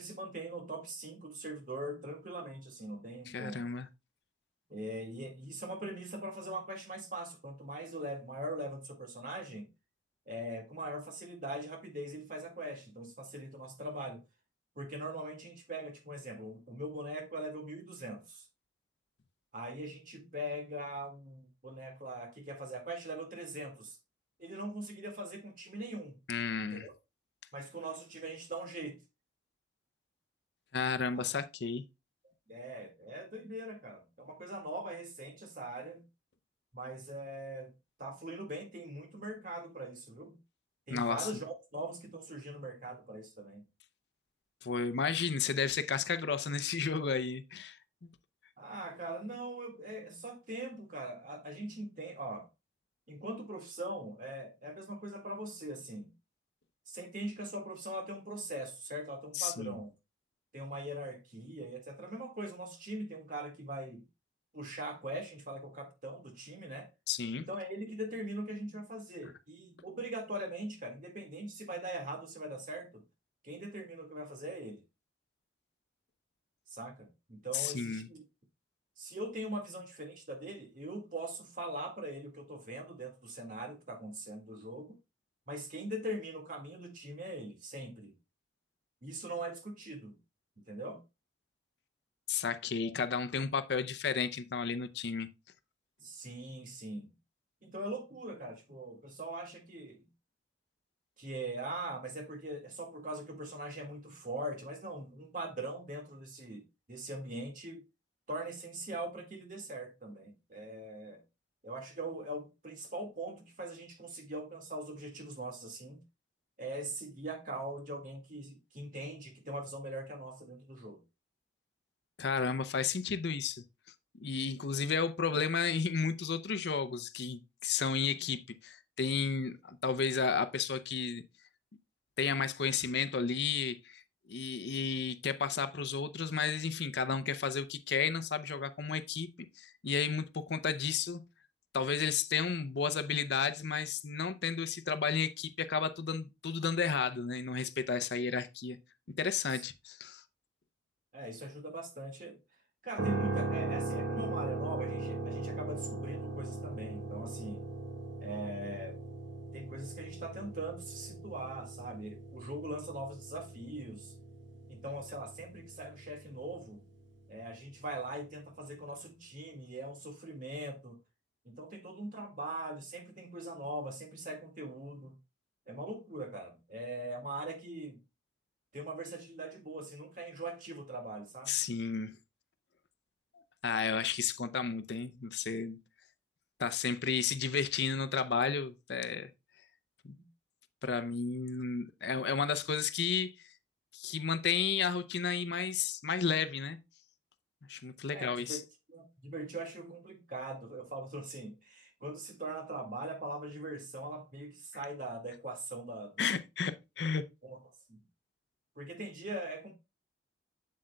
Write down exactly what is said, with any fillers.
se mantém no top cinco do servidor tranquilamente, assim, não tem... Caramba. É, e isso é uma premissa para fazer uma quest mais fácil. Quanto mais o level, maior o level do seu personagem, é, com maior facilidade e rapidez ele faz a quest. Então isso facilita o nosso trabalho. Porque normalmente a gente pega, tipo um exemplo, o meu boneco é level mil e duzentos. Aí a gente pega um boneco lá que quer fazer a quest level trezentos. Ele não conseguiria fazer com time nenhum. Hum. Entendeu? Mas com o nosso time a gente dá um jeito. Caramba, saquei. É, é doideira, cara. É uma coisa nova, é recente essa área, mas é, tá fluindo bem, tem muito mercado para isso, viu? Tem Nossa. vários jogos novos que estão surgindo no mercado para isso também. Pô, imagina, você deve ser casca grossa nesse jogo aí. Ah, cara, não, eu, é só tempo, cara. A, a gente entende, ó, enquanto profissão, é, é a mesma coisa para você, assim. Você entende que a sua profissão ela tem um processo, certo? Ela tem um padrão. Sim. Tem uma hierarquia e etcétera. A mesma coisa, o nosso time tem um cara que vai puxar a quest, a gente fala que é o capitão do time, né? Sim. Então é ele que determina o que a gente vai fazer. E obrigatoriamente, cara, independente se vai dar errado ou se vai dar certo, quem determina o que vai fazer é ele. Saca? Então, existe... se eu tenho uma visão diferente da dele, eu posso falar pra ele o que eu tô vendo dentro do cenário que tá acontecendo do jogo, mas quem determina o caminho do time é ele, sempre. Isso não é discutido. Entendeu? Saquei. Cada um tem um papel diferente, então, ali no time. Sim, sim. Então é loucura, cara. Tipo, o pessoal acha que, que é, ah, mas é porque é só por causa que o personagem é muito forte. Mas não, um padrão dentro desse, desse ambiente torna essencial para que ele dê certo também. É, eu acho que é o, é o principal ponto que faz a gente conseguir alcançar os objetivos nossos, assim. É seguir a call de alguém que, que entende, que tem uma visão melhor que a nossa dentro do jogo. Caramba, faz sentido isso. E, inclusive, é o problema em muitos outros jogos que, que são em equipe. Tem, talvez, a, a pessoa que tenha mais conhecimento ali e, e quer passar para os outros, mas, enfim, cada um quer fazer o que quer e não sabe jogar como equipe. E aí, muito por conta disso... Talvez eles tenham boas habilidades, mas não tendo esse trabalho em equipe, acaba tudo, tudo dando errado, né? E não respeitar essa hierarquia. Interessante. É, isso ajuda bastante. Cara, tem muita... É, assim, como é uma área nova, a gente, a gente acaba descobrindo coisas também. Então, assim, é, tem coisas que a gente está tentando se situar, sabe? O jogo lança novos desafios. Então, sei lá, sempre que sai um chefe novo, é, a gente vai lá e tenta fazer com o nosso time, e é um sofrimento... Então tem todo um trabalho, sempre tem coisa nova, sempre sai conteúdo. É uma loucura, cara. É uma área que tem uma versatilidade boa, assim, nunca é enjoativo o trabalho, sabe? Sim. Ah, eu acho que isso conta muito, hein? Você tá sempre se divertindo no trabalho. É... Pra mim, é, é uma das coisas que, que mantém a rotina aí mais, mais leve, né? Acho muito legal é, isso. Divertir eu acho complicado. Eu falo assim, quando se torna trabalho, a palavra diversão, ela meio que sai da, da equação da... da... Assim. Porque tem dia, é com...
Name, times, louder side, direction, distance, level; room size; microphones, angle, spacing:
voice 1, 0.0-3.7 4.7-9.7 10.3-14.2 14.8-18.5 19.5-24.0 24.4-26.2 26.6-26.9 27.5-29.0 31.1-31.2 32.5-36.0 36.7-37.7 38.0-40.4 40.9-43.6 48.6-52.5 53.1-56.1 56.9-59.9 60.5-64.0 64.5-66.9 67.4-73.0 73.4-74.8 76.7-78.2 79.0-85.0 85.5-88.1 89.0-90.2 90.7-91.0 92.8-92.9 96.0-97.1 97.6-100.1 101.2-106.6 106.9-107.8 108.3-111.2 111.6-116.0 116.6-121.0 128.1-128.2 149.5-149.6 151.1-152.4 152.8-157.7 158.2-159.0 159.5-164.1 164.7-166.8 167.3-171.0 171.5-175.2 175.7-178.0 178.7-181.6 190.2-190.3 198.1-198.6 198.9-206.3 207.4-207.6 207.9-208.0 208.8-209.7, right 1 dB, 45° right, 1.8 m, -41 dB
voice 2, 3.3-3.9 26.3-26.9 30.7-31.8 40.9-41.3 44.6-47.8 59.3-59.8 67.1-67.5 77.5-78.1 92.3-95.3 122.2-123.6 124.2-131.2 132.2-134.0 134.3-139.3 139.6-141.2 141.7-148.8 149.2-150.2 181.5-182.1 183.3-185.8 186.6-189.3 190.0-190.1 190.8-193.3 193.9-196.8 197.7-198.6 206.2-207.2, left 6 dB, 65° left, 0.5 m, -33 dB
sound 1, 153.0-167.0, right 2 dB, 85° right, 1.0 m, -39 dB
7.6 x 7.6 x 2.2 m
head